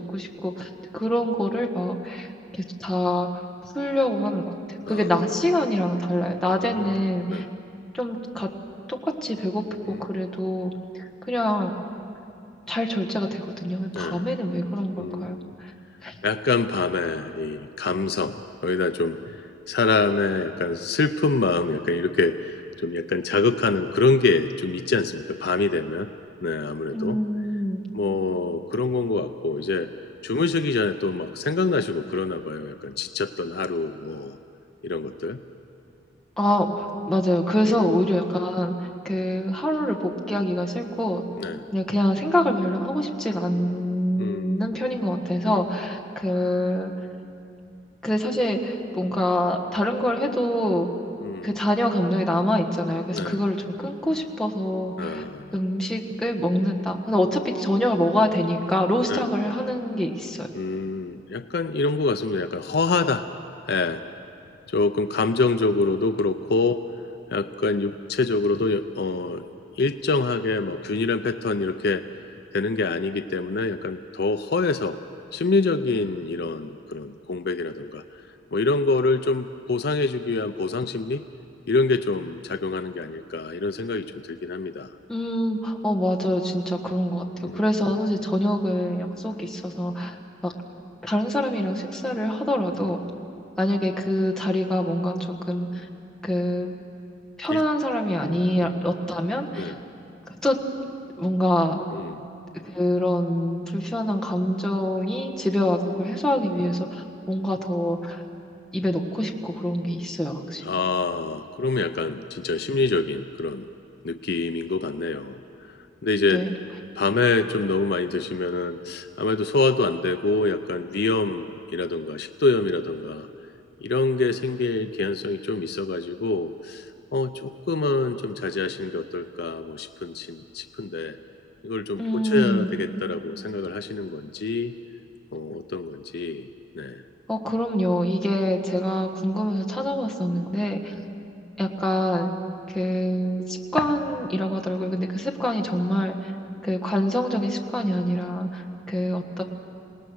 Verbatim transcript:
보고 싶고 그런 거를 막 계속 다 풀려고 하는 것 같아요. 그게 낮 시간이랑은 달라요. 낮에는 좀 같 똑같이 배고프고 그래도 그냥 잘 절제가 되거든요. 근데 네. 밤에는 왜 그런 걸까요? 약간 밤에 이 감성 거기다 좀 사람의 약간 슬픈 마음 약간 이렇게 좀 약간 자극하는 그런 게 좀 있지 않습니까? 밤이 되면. 네 아무래도. 음. 뭐 그런 건 것 같고 이제 주무시기 전에 또 막 생각나시고 그러나 봐요. 약간 지쳤던 하루 뭐 이런 것들. 아 맞아요. 그래서 오히려 약간 그 하루를 복귀하기가 싫고 네. 그냥 그냥 생각을 별로 하고 싶지가 음. 않는 편인 것 같아서 그 그 사실 뭔가 다른 걸 해도 그 음. 잔여 감정이 남아 있잖아요. 그래서 네. 그거를 좀 끊고 싶어서 아. 음식을 먹는다. 근데 어차피 저녁을 먹어야 되니까로 네. 시작을 하는 게 있어요. 음 약간 이런 것 같습니다. 약간 허하다. 예. 쪼끔 감정적으로도 그렇고 약간 육체적으로도 여 어 일정하게 뭐 균일한 패턴 이렇게 되는 게 아니기 때문에 약간 더 허해서 심리적인 이런 그런 공백이라든가 뭐 이런 거를 좀 보상해 주기 위한 보상 심리 이런 게 좀 작용하는 게 아닐까 이런 생각이 좀 들긴 합니다. 음. 어 맞아요. 진짜 그런 것 같아요. 그래서 사실 저녁에 약속이 있어서 막 다른 사람이랑 식사를 하더라도 만약에 그 자리가 뭔가 쪼끔 그 일 편안한 사람이 아니었다면 네. 또 뭔가 음. 그런 불편한 감정이 집에 와서 그걸 해소하기 위해서 뭔가 더 입에 넣고 싶고 그런 게 있어요 확실히. 아 그러면 약간 진짜 심리적인 그런 느낌인 것 같네요. 근데 이제 네. 밤에 좀 너무 많이 드시면은 아무래도 소화도 안 되고 약간 위염이라든가 식도염이라든가 이런 게 생길 개연성이 좀 있어 가지고 어 '쪼끔은 좀 자제하시는 게 어떨까.' 뭐 싶은 심 싶은데 이걸 좀 '고쳐야 음. 되겠다.'라고 생각을 하시는 건지 어 어떤 건지. 네. 어 그럼요. 이게 제가 궁금해서 찾아봤었는데 약간 그 습관이라고 하더라고요. 근데 그 습관이 정말 그 관성적인 습관이 아니라 그 어떤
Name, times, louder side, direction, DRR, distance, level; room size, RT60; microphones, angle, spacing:
voice 1, 0.0-3.4 3.7-4.5 4.9-7.4 7.9-8.5 8.9-10.7 11.0-11.7 12.7-15.7 16.0-16.1 26.9-27.9 36.4-41.2 41.7-46.9 48.0-50.9 51.4-55.2 55.5-60.5 85.1-90.5 91.0-93.0 93.6-95.9 96.2-96.7 97.4-99.7 100.3-100.6 101.2-101.8 102.6-108.2 108.7-110.6 116.2-116.5 132.0-132.7 137.3-140.9 141.6-142.3 142.7-146.2 146.6-149.4, equal, 5° left, -2 dB, 1.4 m, -25 dB
voice 2, 6.4-7.0 7.3-7.5 9.9-10.2 13.9-14.3 15.0-15.5 16.2-19.4 19.7-26.1 26.4-27.2 27.9-29.9 30.2-34.4 34.8-35.4 37.6-37.9 41.4-41.6 44.2-44.7 45.4-45.6 51.2-51.6 53.1-53.4 55.0-55.6 59.1-59.2 60.5-63.3 63.7-64.0 64.7-66.8 67.3-69.5 69.8-72.1 72.5-75.0 75.3-78.0 78.5-81.2 81.7-84.9 87.4-87.6 97.5-97.6 98.3-98.8 99.5-99.8 101.9-102.3 110.6-113.7 114.0-115.4 116.0-116.5 117.0-123.3 123.8-131.2 131.6-134.7 135.3-136.5 136.7-137.0, left 3 dB, 55° left, 9 dB, 0.5 m, -25 dB
27.5 x 18.5 x 6.4 m, 2.6 s
head